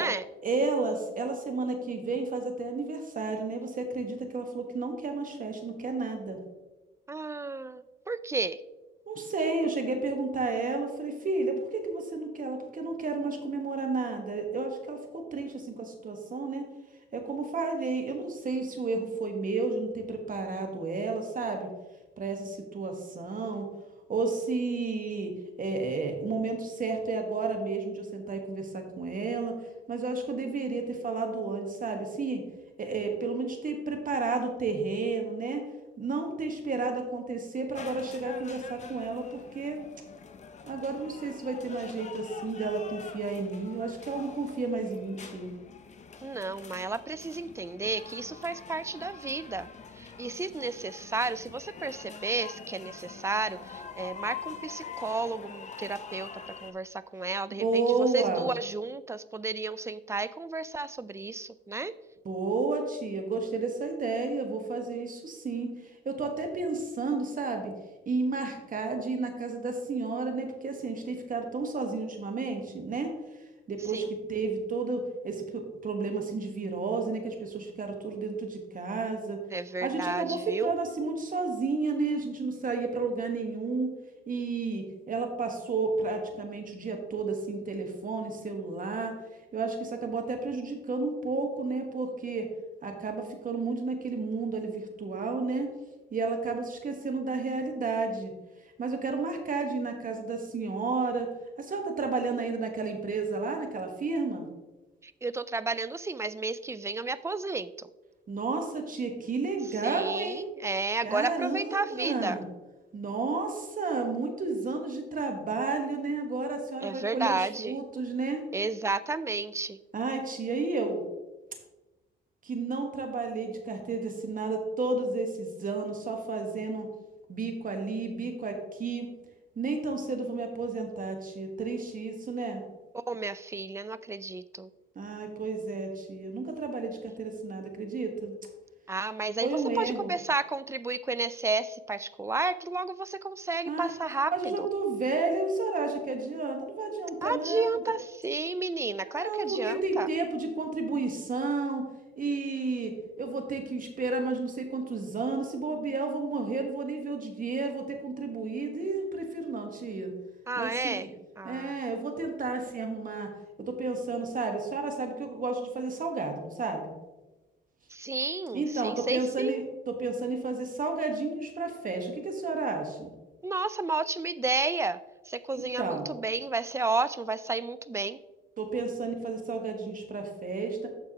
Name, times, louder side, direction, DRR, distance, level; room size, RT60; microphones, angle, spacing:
voice 1, 0.4-6.4 9.1-16.6 17.1-21.7 22.2-23.7 24.1-25.3 25.6-29.6 29.9-32.4 32.8-35.6 36.0-39.8 40.6-45.5 57.6-58.5 62.2-65.7 66.0-67.7 68.1-73.1 73.7-74.0 74.3-79.4 79.8-83.9 84.3-89.1 89.5-92.5 92.8-95.7 96.1-98.3 98.8-101.3 101.6-104.5 108.3-110.5 111.0-112.4 112.9-118.4 119.9-121.0 122.4-126.9 127.3-129.1 129.6-132.6 134.9-138.3 139.4-140.1 143.7-143.9 144.3-147.7 149.0-151.9 152.2-160.1 160.6-161.1 161.4-163.3 163.6-166.9 168.5-173.1 175.5-176.1 178.6-180.9, right 3 dB, 45° right, 4 dB, 1.3 m, -32 dB
voice 2, 7.1-8.6 46.2-49.7 50.0-62.0 73.9-74.1 79.5-80.7 105.0-107.9 109.8-112.4 116.8-117.8 118.5-119.8 133.1-134.7 138.9-144.7 147.2-150.1 160.5-161.1 161.4-161.8 167.9-169.6 173.4-175.0 175.3-178.2, right 3 dB, 15° right, 15 dB, 0.3 m, -32 dB
sound 1, 37.7-56.7, left 6 dB, 35° left, 0.7 m, -45 dB
13.5 x 4.6 x 2.9 m, 1.1 s
cardioid pair, 90°, 20 cm